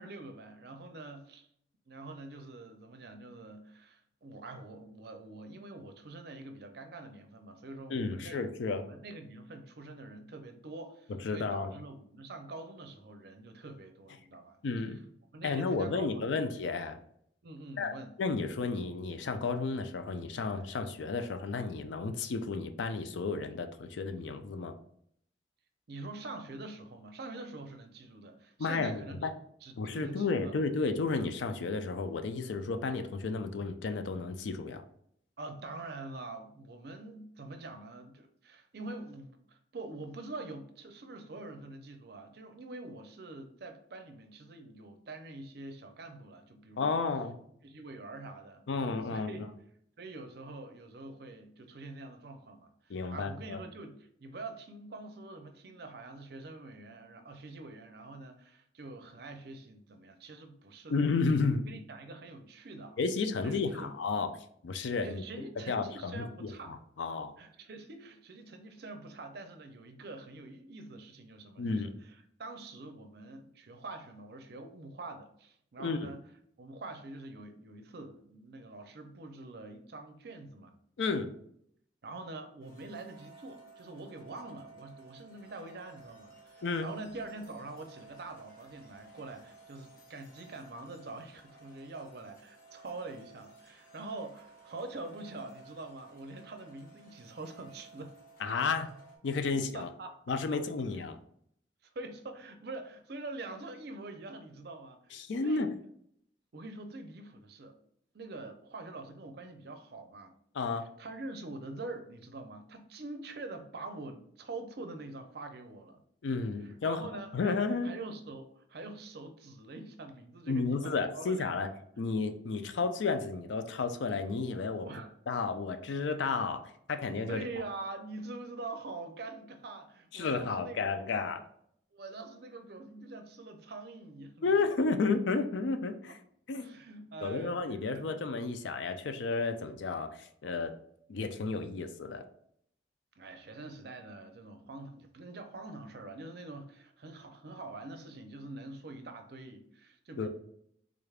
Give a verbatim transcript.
六个班，然后呢，然后呢就是怎么讲，就是我哎我我我，因为我出生在一个比较尴尬的年份嘛，所以说我嗯，们那是是，我们那个年份出生的人特别多，我知所以导致道。了我们上高中的时候人就特别多，你知道吧？嗯，我们那哎，那我年参加问你个问高考的，题，哎，嗯嗯，你问。那你说你你上高中的时候，你上上学的时候，那你能记住你班里所有人的同学的名字吗？你说上学的时候嘛，上学的时候是能记住的，妈呀，现在可能只你们班只不是，只能记住对对对，就是你上学的时候，我的意思是说，班里同学那么多，你真的都能记住呀？啊，当然了，我们怎么讲呢？就因为我不，我不知道有是是不是所有人都能记住啊？就是因为我是在班里面，其实有担任一些小干部了，就比如说哦，学习委员儿啥的，嗯所以嗯嗯，所以有时候有时候会就出现这样的状况嘛。啊，明白我跟你说，了。就你不要听光说什么听的好像是学生委员，然后学习委员，然后呢就很爱学习怎么样？其实不是的。我嗯，跟你讲一个很有趣的啊，学习成绩就是好，不是你这学学习个叫成绩虽然不成绩差，好。学习学习成绩虽然不差，但是呢，有一个很有意意思的事情就是什么？就是嗯当时我们学化学嘛，我是学物化的，然后呢，嗯我们化学就是有有一次那个老师布置了一张卷子嘛，嗯，然后呢，我没来得及做，就是我给忘了，我我甚至没带回家，你知道吗？然后嗯，呢，第二天早上我起了个大早，早点来过来，就是赶急赶忙的找一个同学要过来抄了一下，然后好巧不巧，你知道吗？我连他的名字一起抄上去了。啊，你可真行，老师没揍你啊！所以说不是，所以说两张一模一样，你知道吗？天呐，最我跟你说最离谱的是，那个化学老师跟我关系比较好嘛，啊，他认识我的字儿，你知道吗？他精确的把我抄错的那张发给我了，嗯，真好。然后呢，还用手还用手指了一下名字这个地方，名字，抄了两个。心想了，你你抄卷子你都抄错了，你以为我不知道？我知道，他肯定就是对呀，你知不知道？好尴尬，我是好当时那个尴尬。我当时那个表情就像吃了苍蝇一样，你知道吗？有的时候哎，你别说这么一想呀，确实怎么叫，呃，也挺有意思的。哎，学生时代的这种荒唐，就不能叫荒唐事儿吧，就是那种很好很好玩的事情，就是能说一大堆。就对，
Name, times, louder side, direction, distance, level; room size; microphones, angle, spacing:
voice 1, 0.0-1.5 1.9-8.4 8.7-14.6 14.9-15.0 15.3-16.5 17.4-18.2 25.9-29.3 29.6-30.6 35.4-47.0 47.6-48.6 49.0-49.5 50.0-61.1 61.7-63.0 63.4-63.9 65.0-66.8 67.4-76.2 76.6-80.7 82.0-98.2 99.5-100.2 100.5-100.6 101.9-105.7 106.5-107.8 108.1-110.3 110.8-116.0 116.6-117.6 117.8-121.7 124.8-125.1 127.3-130.9 131.9-134.5 134.8-134.9 136.5-138.1 143.2-150.3, right 2 dB, 60° right, 0.5 m, -45 dB
voice 2, 7.9-8.8 11.2-11.7 14.6-15.0 15.4-17.0 17.8-24.7 28.6-29.3 29.8-34.8 46.8-47.4 48.7-49.4 52.9-53.6 60.9-61.6 63.0-64.3 64.6-65.2 65.7-67.3 71.6-71.9 75.8-76.1 81.0-81.3 86.6-86.9 98.4-98.9 99.2-99.9 100.3-101.2 105.1-105.7 110.5-110.8 116.2-117.0 117.3-117.9 120.5-121.7 122.0-124.9 125.3-126.6 126.9-127.4 130.1-131.4 134.4-136.2 136.5-136.7 137.2-140.7 141.1-142.2 150.2-150.3, left 4 dB, 75° left, 0.4 m, -32 dB
sound 1, 82.6-99.2, right 3 dB, 50° left, 1.0 m, -56 dB
3.7 x 3.3 x 2.3 m
head